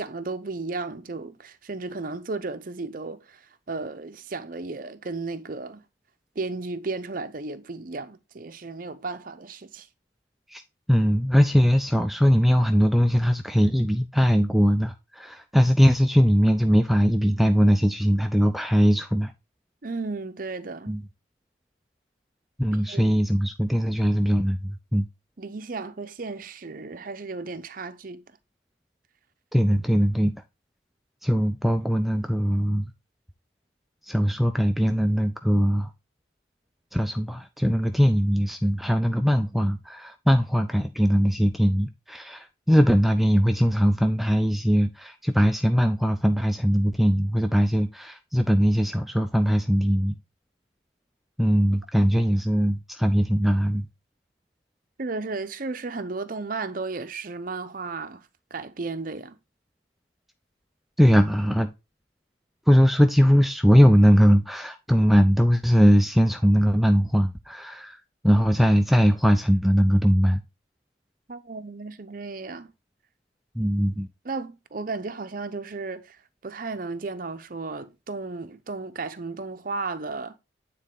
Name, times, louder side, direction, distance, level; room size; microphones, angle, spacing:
voice 1, 0.0-5.8 6.4-9.9 19.8-21.0 22.7-23.2 24.0-24.3 25.4-28.2 52.3-52.4 55.0-59.4 71.3-72.7 74.2-80.4, right 3 dB, 45° right, 0.6 m, -34 dB
voice 2, 10.9-19.3 20.9-21.0 22.6-25.1 29.5-30.3 31.2-32.9 34.0-35.9 36.9-50.1 51.4-53.9 61.0-61.7 62.7-70.4 73.6-74.1, equal, ahead, 0.4 m, -20 dB
9.1 x 4.1 x 3.5 m
head